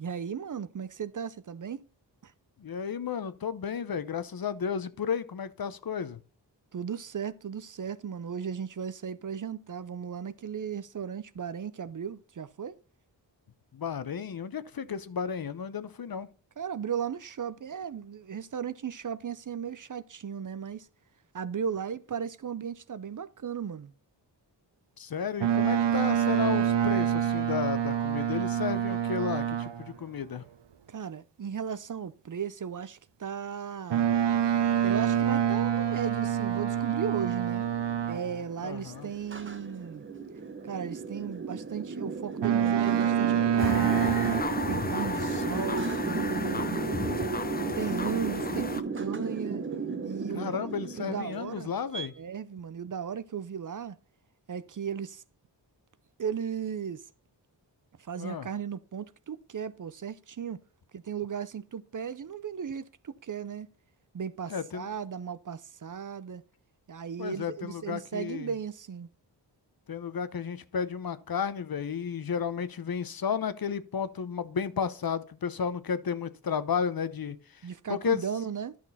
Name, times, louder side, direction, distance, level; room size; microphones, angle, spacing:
voice 1, 0.0-1.9 2.2-2.3 6.7-12.8 16.6-20.9 21.3-23.9 30.9-34.1 34.8-37.6 38.1-40.1 40.6-44.2 44.7-47.1 47.8-49.6 50.0-50.6 50.9-51.7 52.2-54.0 54.5-55.2 56.2-57.0 58.0-60.6 60.9-63.7 64.1-66.4 66.9-69.1 77.6-78.8, right 7 dB, 45° right, 0.6 m, -36 dB
voice 2, 2.6-6.2 13.7-16.3 25.0-30.5 38.6-39.1 45.5-45.7 50.3-52.1 58.2-58.5 64.5-64.9 67.2-68.5 69.9-77.6 77.9-78.2, left 7 dB, 55° left, 0.8 m, -33 dB
Boat Water vehicle, 25.4-29.9 33.9-38.4 42.4-44.4, right 9 dB, 70° right, 0.9 m, -26 dB
sound 1, 37.6-52.1, right 4 dB, 25° right, 0.9 m, -35 dB
sound 2, 43.6-48.8, left 3 dB, 20° left, 0.7 m, -34 dB
11.0 x 6.2 x 4.1 m
wide cardioid pair, 95°, 43 cm